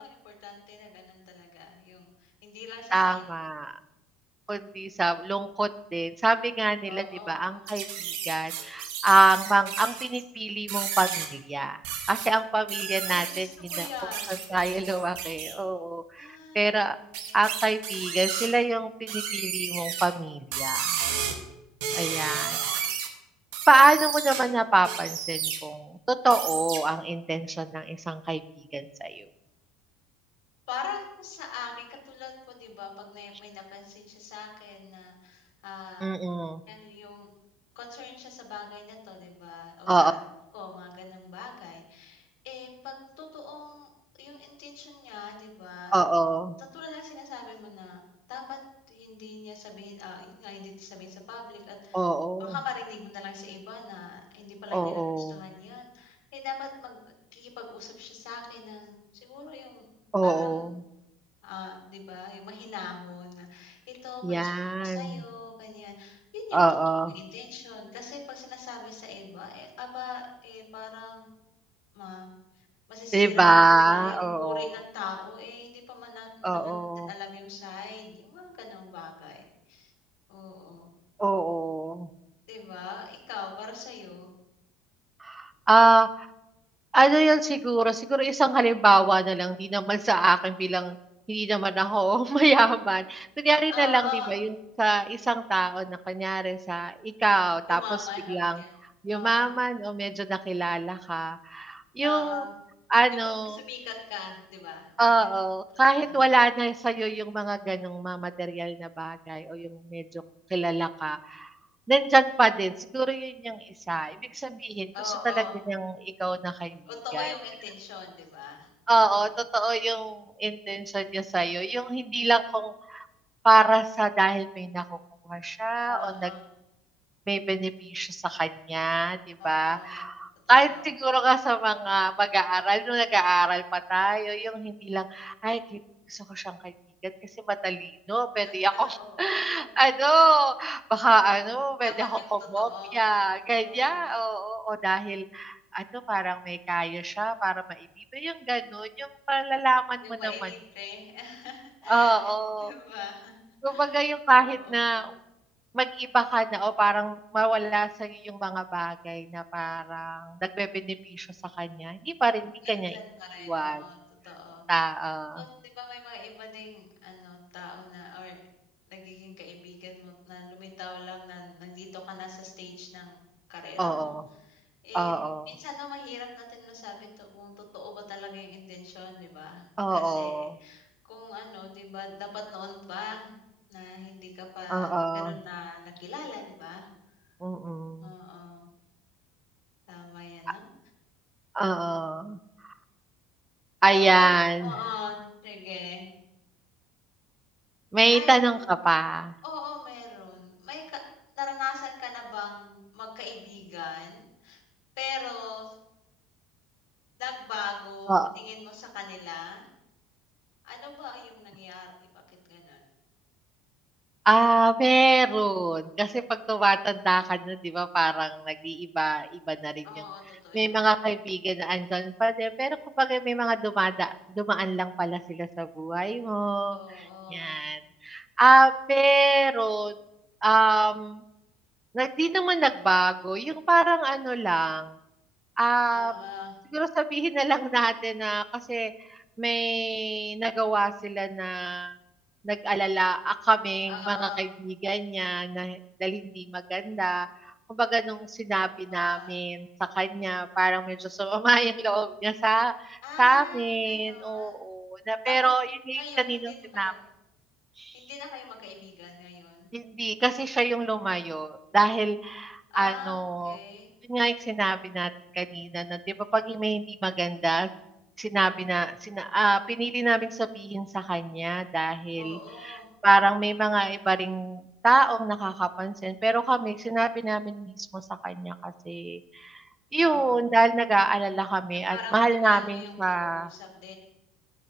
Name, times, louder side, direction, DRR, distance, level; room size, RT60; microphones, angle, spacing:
voice 1, 0.0-3.2 6.8-7.6 13.1-14.4 16.2-16.8 17.2-17.4 22.2-22.8 30.7-36.1 36.7-37.3 37.7-40.2 40.5-43.9 44.2-45.9 46.7-48.0 48.3-48.6 48.9-52.1 52.4-57.0 57.3-59.9 60.2-60.6 61.4-66.6 67.0-71.3 71.9-72.3 72.6-79.9 80.3-80.9 82.5-84.3 93.7-94.3 97.7-98.7 99.1-99.5 102.0-102.5 103.1-103.2 103.4-105.3 106.0-106.2 114.9-115.6 116.9-118.7 119.1-119.2 125.9-126.4 129.4-130.1 130.5-130.8 138.4-139.7 141.8-143.0 143.3-144.0 150.0-152.3 152.6-153.4 153.7-154.0 154.3-155.1 162.6-164.6 165.4-165.5 165.7-168.4 168.9-173.2 173.5-175.2 175.5-183.3 183.7-186.9 188.0-188.6 189.9-190.7 193.9-194.3 194.6-196.1 198.1-198.6 199.4-201.0 201.4-204.6 205.0-205.8 207.2-209.7 210.6-212.8 219.8-220.8 226.7-227.6 235.9-236.6 243.9-244.5 248.9-249.4 253.0-254.5 255.2-255.5 256.0-257.0 257.9-259.7 262.7-263.9 272.2-272.9 280.0-280.4 281.7-283.9, left 6 dB, 90° left, 3 dB, 3.2 m, -41 dB
voice 2, 2.9-3.7 4.5-11.8 12.1-13.9 14.5-16.3 16.5-16.9 17.3-21.0 22.0-22.6 23.7-28.4 28.7-29.3 36.0-36.6 39.9-40.1 45.9-46.5 51.9-52.5 54.7-55.5 60.1-60.8 64.2-65.2 66.5-67.1 73.1-74.7 76.4-77.1 81.2-82.1 85.2-86.3 86.9-91.0 91.3-94.0 94.3-94.5 94.8-97.8 98.3-98.6 99.0-102.4 102.9-103.6 105.0-110.2 110.5-111.5 111.9-116.8 117.1-117.3 118.9-123.1 123.4-125.0 125.3-126.3 127.3-135.8 136.1-136.7 137.5-138.9 139.2-147.9 148.1-150.5 151.9-152.7 153.6-155.1 155.7-161.3 161.6-163.0 163.5-163.8 164.7-165.4 173.8-174.2 174.9-175.5 179.8-180.5 184.7-185.4 187.4-188.1 191.5-192.4 193.8-194.7 197.9-199.3 208.1-208.3 214.3-219.8 220.5-229.9 230.4-231.2 231.9-234.9 235.6-236.1 236.7-242.0 242.4-247.3 247.7-249.7 249.9-256.0 256.3-256.9 257.8-257.9 259.7-263.6 264.1-266.0 266.3-267.7 268.2-272.4 273.0-279.6 279.9-283.5, right 3 dB, 10° right, 13 dB, 0.6 m, -25 dB
sound 1, 7.7-10.2 10.7-11.3 11.8-12.3 12.7-15.5 17.1-18.5 19.1-20.1 20.5-21.3 21.8-23.1 23.5-24.4 24.8-25.6 26.3-26.8, right 9 dB, 90° right, 1.8 m, -32 dB
20.5 x 9.1 x 3.1 m, 0.88 s
cardioid pair, 140°, 0 cm